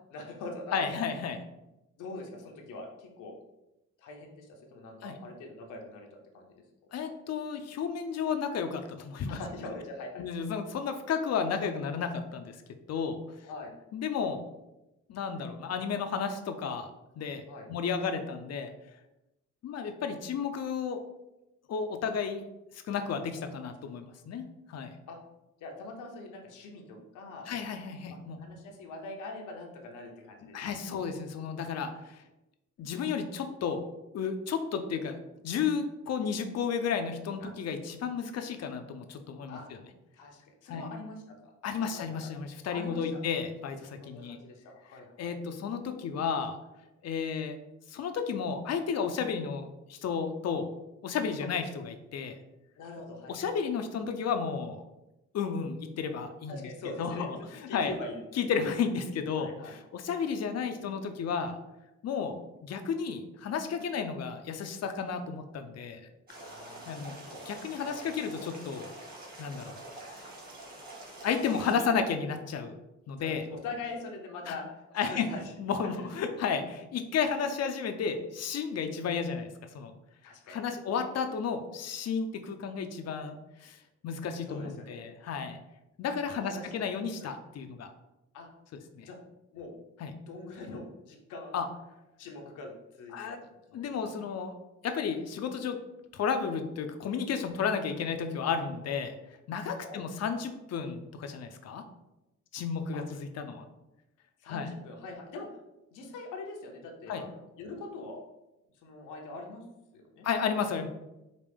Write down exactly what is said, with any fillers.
なるほどな。はいはいはい。どうですか、その時は結構大変でした？それともなんか、はい。ある程度仲良くなれたって感じですか？えっと、表面上は仲良かったと思います。表面上、はいはい。で、そそんな深くは仲良くならなかったんですけど、はい。でも、なんだろうな、アニメの話とかではい。盛り上がれたんで、ま、やっぱり沈黙ををお互い少なくはできたかなと思いますね。はい。あ、じゃあ、たまたまそういうなんか趣味とか、はいはいはいはま、い。もう話しやすい話題があればなんとかなるって感じですはい、か？そうですね。そのだから、自分よりちょっと、うちょっとっていうか、じゅっこ、にじゅっこ上ぐらいの人んあ。時が一番難しいかなともちょっと思いまあ、すよね。確かに。それはい。はありましたか？ありましたありましたありました。ふたあ、りほどいありました？て、バイトどんな感先に。じでした？はい。えっと、その時は、ええ、その時も相手がおしゃべりの人と、おしゃべりじゃない人がいて、なるほど、はい。おしゃべりの人ん時はもう、うんうん言ってればいいん確かにですけど、そうですよね。聞いはい、てればいい。聞いてればいいんですけど、はいはい。おしゃべりじゃない人の時は、もう逆に話しかけないのが優しさかなと思ったんで、あの、逆に話しかけるとちょっと、なんだろう相手も話さなきゃになっちゃうのそうです。で、お互いそれでまたあ、はい、話しもうもう、はい、いっかい話し始めて、シーンが一番嫌じゃないですか。その、確かに。話終わった後のシーンって空間が一番難しいとそうですよね。思うんで、はい。だから話しかけないようにしたっていうのが、あ、そうですね。じゃ、もうはい。どんぐらいの時間、あ。沈黙が続いてたあ、感じですか？でもその、やっぱり仕事上トラブルっていうか、コミュニケーション取らなきゃいけない時はあるんで、長くてもさんじゅっぷんとかじゃないすか？沈黙があ。続いたのは。はい。さんじゅっぷん、はいはい。でも、実際あれですよね、だって、はい。やることは、その間ありますよね？はい、ありますあり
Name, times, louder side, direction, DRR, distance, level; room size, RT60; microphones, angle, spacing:
voice 1, 0.1-1.0 2.0-3.4 4.0-6.9 9.3-10.2 13.4-13.7 17.5-17.7 25.1-25.2 25.6-27.5 28.1-30.6 30.8-30.9 37.4-37.5 39.5-39.7 40.1-41.5 41.9-42.2 42.7-43.2 44.0-45.3 51.4-51.5 52.8-53.5 56.5-58.5 59.3-59.8 66.4-67.4 67.8-68.2 69.0-69.1 71.4-71.9 73.2-74.6 75.1-75.5 75.8-76.3 80.2-80.6 84.4-85.0 86.3-86.9 87.2-87.3 88.3-88.5 89.0-89.2 89.5-89.7 90.3-91.5 92.2-93.4 93.7-93.9 99.7-100.0 102.9-103.0 104.4-105.6 105.9-108.2 108.8-109.6 109.9-110.3, left 3 dB, 85° left, 1 dB, 0.9 m, -43 dB
voice 2, 0.7-1.4 5.0-5.2 6.9-9.4 10.2-12.6 12.9-13.2 13.9-14.4 15.1-16.9 17.2-17.4 17.7-18.7 19.6-21.0 21.7-22.4 22.9-24.9 27.5-28.4 30.5-32.2 32.8-33.8 34.1-35.2 35.4-39.6 40.7-40.8 41.6-44.4 45.2-46.6 47.0-47.5 47.9-50.7 51.0-52.4 53.3-54.8 55.3-56.6 57.0-57.4 57.7-57.9 58.3-61.6 62.0-66.1 66.9-67.1 67.5-68.9 69.4-69.8 70.1-70.2 71.2-72.7 73.1-73.4 74.5-74.6 75.0-75.3 75.6-79.5 79.7-79.9 80.5-83.8 84.0-85.6 86.0-87.9 89.0-89.1 90.0-90.1 91.5-91.7 93.1-93.4 93.7-94.5 94.8-95.8 96.1-99.1 99.5-101.8 102.5-103.6 104.5-104.7 107.1-107.2 110.2-110.9, left 6 dB, 55° left, 7 dB, 0.6 m, -32 dB
sound 1, 66.3-71.7, right 1 dB, 30° right, 1.5 m, -46 dB
5.1 x 2.5 x 3.5 m, 0.94 s
cardioid pair, 90°, 30 cm